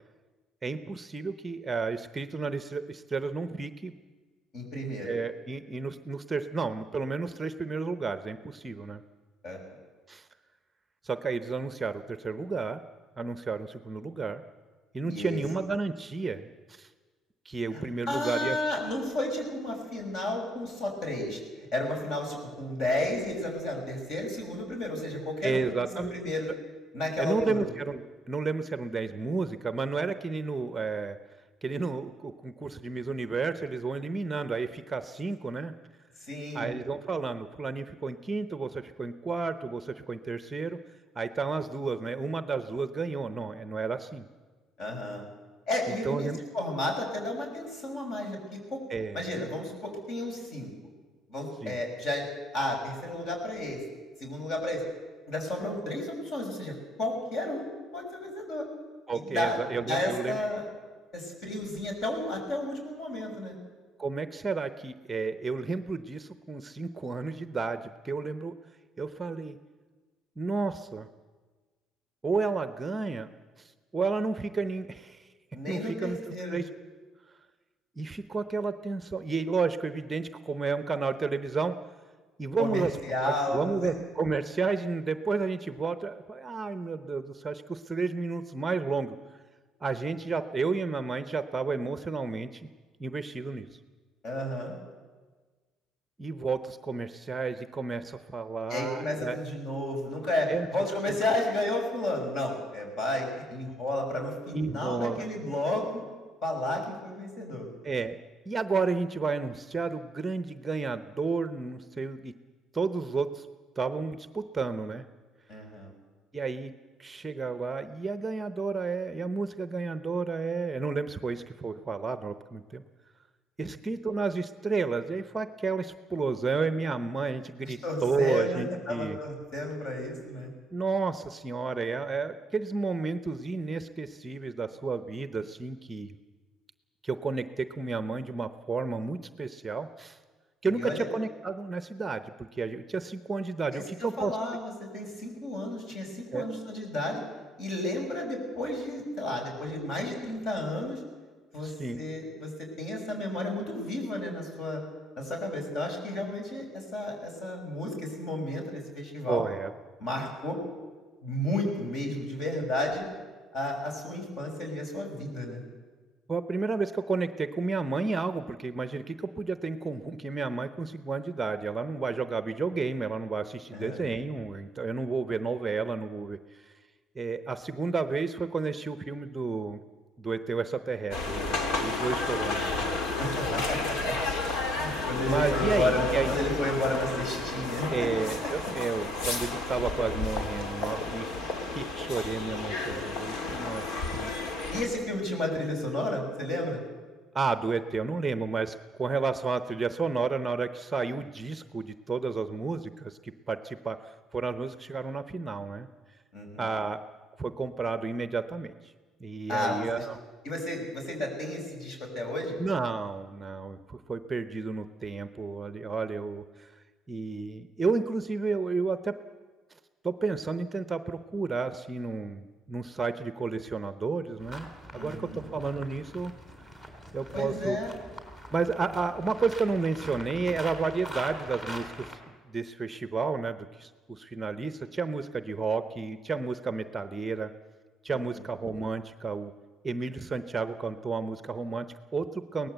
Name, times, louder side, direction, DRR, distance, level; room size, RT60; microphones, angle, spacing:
voice 1, 0.6-3.9 5.0-9.0 10.1-10.3 11.0-12.8 13.2-14.4 14.9-16.9 17.4-18.6 25.4-26.3 27.2-28.0 28.3-31.2 31.6-35.7 36.5-40.8 41.2-44.3 45.9-46.4 48.9-49.5 51.6-51.8 59.1-60.4 64.0-68.5 69.0-69.6 70.4-71.1 72.2-73.3 73.6-75.3 75.7-76.2 76.5-76.7 78.0-81.8 82.4-83.0 83.2-89.2 89.8-92.7 93.0-93.8 96.2-99.4 100.5-100.7 101.1-101.2 104.5-105.2 107.8-108.2 108.5-112.3 112.7-113.5 113.8-115.0 116.3-116.7 117.0-122.8 123.6-129.2 130.7-136.2 137.0-140.2 140.6-144.4 146.3-146.4 151.6-152.0 159.3-159.7 166.3-176.7 177.1-179.8 180.2-183.0 183.5-183.6 185.3-186.3 187.9-191.5 191.7-193.8 194.1-194.7 197.3-205.9 206.6-207.0 207.4-208.9 209.2-210.2 212.6-219.2 220.0-226.3 227.1-227.8 228.5-232.2 232.5-237.5 238.0-239.5 239.8-242.7, right 4 dB, 20° right, 11 dB, 0.8 m, -32 dB
voice 2, 4.5-5.1 9.4-9.8 15.1-15.4 17.7-21.4 21.7-26.5 26.9-27.7 36.3-36.7 44.8-45.2 45.7-48.8 49.1-50.7 51.3-53.8 54.2-54.8 55.3-58.7 59.1-60.7 61.1-63.6 75.5-76.6 82.6-83.9 94.2-94.7 98.7-106.0 106.4-107.7 115.5-115.9 123.6-123.7 127.6-130.5 140.6-141.1 143.7-147.2 147.6-151.0 151.5-154.8 155.2-159.4 160.0-160.6 161.2-163.1 163.5-165.6 173.7-174.0 183.2-184.2 184.7-187.9 188.6-188.7 194.7-196.8 206.3-206.6 209.5-210.1 210.4-212.6 224.9-225.5 227.3-227.9 238.1-238.2, left 1 dB, 50° left, 3 dB, 6.3 m, -32 dB
sound 1, 181.1-194.8, left 3 dB, 75° left, 3.2 m, -32 dB
sound 2, 224.4-232.1, equal, 20° left, 4.0 m, -43 dB
23.0 x 18.5 x 8.1 m, 1.4 s
cardioid pair, 150°, 0 cm